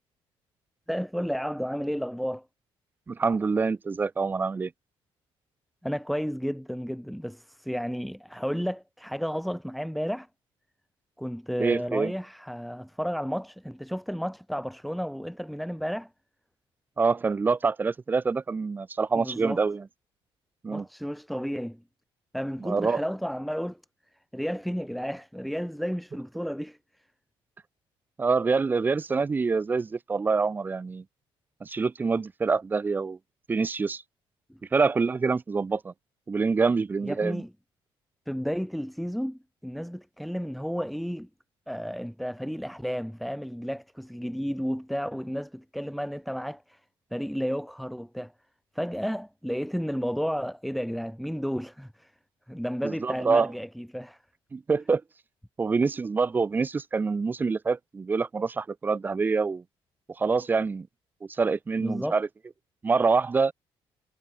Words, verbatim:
مساء الفل يا عبدو، عامل ايه الاخبار؟ الحمد لله. انت ازيك يا عمر؟ عامل ايه؟ انا كويس جدا جدا، بس يعني هقول لك حاجه حصلت معايا امبارح. كنت ايه خير؟ رايح اتفرج على الماتش. انت شفت الماتش بتاع برشلونه وانتر ميلان امبارح؟ اه، كان اللي هو بتاع ثلاثة ثلاثة ده كان بصراحة ماتش جامد قوي بالظبط. يعني. امم ماتش مش طبيعي. فمن كتر رائع. حلاوته عمال اقول ريال فين يا جدعان؟ ريال ازاي مش في البطوله دي؟ اه، الريال الريال السنة دي زي الزفت والله يا عمر يعني. انشيلوتي مودي الفرقة في داهية، وفينيسيوس الفرقة كلها كده مش مظبطة، وبلينجهام مش يا بلينجهام. ابني، في بدايه السيزون الناس بتتكلم ان هو ايه، آه انت فريق الاحلام، فاهم؟ الجلاكتيكوس الجديد وبتاع، والناس بتتكلم بقى ان انت معاك فريق لا يقهر وبتاع. فجأة لقيت ان الموضوع ايه ده يا جدعان؟ مين دول؟ ده مبابي بتاع بالظبط اه. المرج اكيد، فاهم؟ وفينيسيوس برضه وفينيسيوس كان الموسم اللي فات بيقول لك مرشح للكرة الذهبية و... وخلاص يعني، واتسرقت منه ومش بالظبط. عارف ايه مرة واحدة.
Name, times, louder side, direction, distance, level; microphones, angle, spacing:
voice 1, 0.9-2.4 5.8-10.3 11.2-16.1 19.1-19.6 20.7-21.8 22.3-23.8 24.3-26.8 34.5-34.6 37.0-37.5 38.3-41.3 41.7-46.8 47.1-48.3 48.7-52.1 52.5-54.2 61.8-62.2, equal, ahead, 4.9 m, -32 dB
voice 2, 3.1-4.7 11.6-12.1 17.0-19.8 20.6-20.8 22.6-23.0 28.2-31.0 31.6-33.2 33.5-34.0 34.7-35.9 36.3-37.4 52.8-53.5 54.5-55.0 55.6-59.6 60.2-60.9 61.4-62.3 62.8-63.5, right 4 dB, 20° right, 4.9 m, -26 dB
cardioid pair, 175°, 10 cm